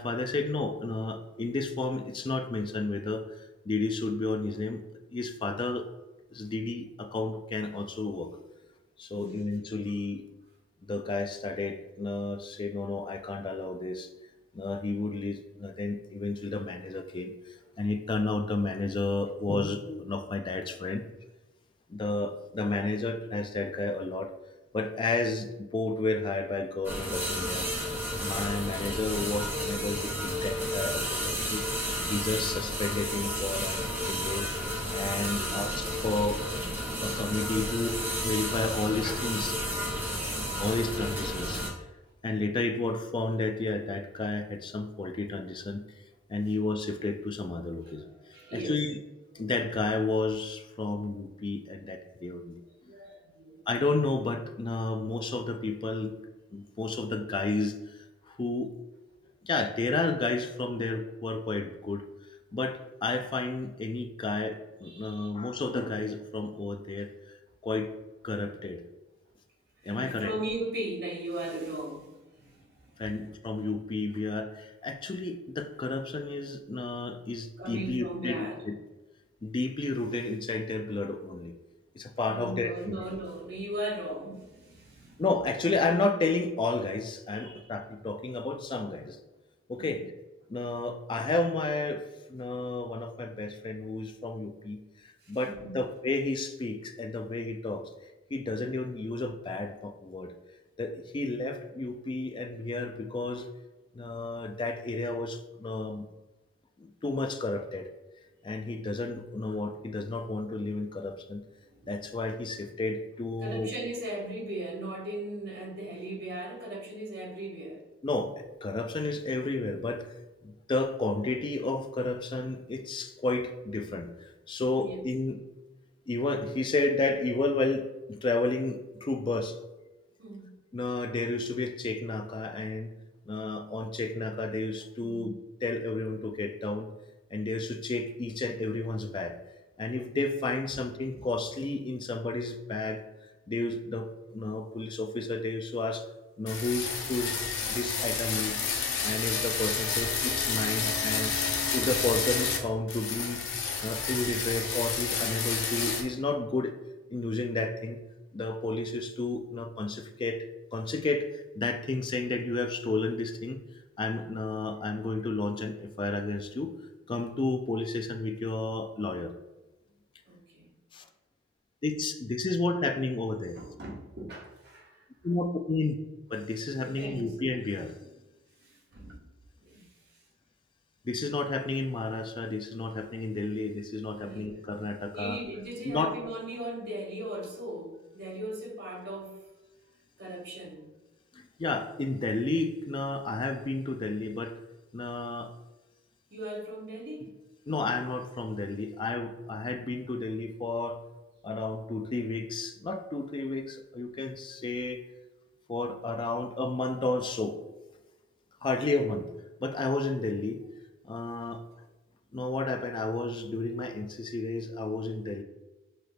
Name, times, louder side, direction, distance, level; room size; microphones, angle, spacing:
voice 1, 0.0-4.8 5.1-5.9 6.3-8.3 9.0-10.2 10.9-14.1 14.5-21.0 21.9-24.3 24.7-27.7 28.2-31.7 32.1-34.5 34.9-36.4 37.0-38.0 38.2-39.5 40.6-41.6 42.2-45.8 46.3-48.0 48.5-49.0 49.3-52.6 53.7-56.2 56.5-58.7 59.4-62.1 62.5-67.1 67.6-67.9 68.2-68.8 69.8-70.3 73.0-78.7 79.4-81.5 81.9-82.9 85.2-89.2 89.7-90.0 90.5-97.9 98.3-100.3 100.8-103.5 103.9-106.1 106.8-107.9 108.4-111.4 111.9-113.7 118.0-120.1 120.4-125.4 126.1-129.6 130.7-132.9 133.3-135.3 135.6-136.9 137.3-139.4 139.8-143.0 143.5-146.1 146.4-147.4 147.7-148.6 149.0-151.3 151.7-153.4 153.8-156.7 157.1-158.0 158.3-160.5 160.7-163.6 164.0-166.7 167.1-169.3 170.9-171.1 171.8-173.6 175.2-176.0 176.3-178.0 181.0-185.4 185.8-186.2 191.3-194.6 194.9-195.5 197.7-201.0 201.4-205.0 205.7-207.6 208.6-209.3 209.6-210.6 211.0-211.6 212.3-215.4, left 3 dB, 25° left, 0.3 m, -32 dB
voice 2, 9.1-9.5 35.1-35.8 39.0-39.2 48.1-48.8 49.3-49.5 52.8-53.6 64.8-65.3 69.8-73.1 77.6-78.6 82.3-85.2 87.3-87.7 89.8-90.0 95.2-95.8 108.5-108.6 111.7-111.9 113.4-117.8 124.7-125.0 130.2-130.6 135.0-135.4 141.1-141.2 170.3-170.7 173.6-175.0 175.7-175.9 176.8-177.3 178.6-179.3 179.6-179.9 184.2-184.6 185.1-189.5 190.2-190.9 196.3-197.4, right 1 dB, 60° right, 1.0 m, -39 dB
sound 1, 26.8-41.7, equal, 10° right, 0.9 m, -32 dB
sound 2, 146.5-152.6 152.9-156.0, left 6 dB, 85° left, 0.7 m, -30 dB
5.8 x 2.3 x 3.3 m
head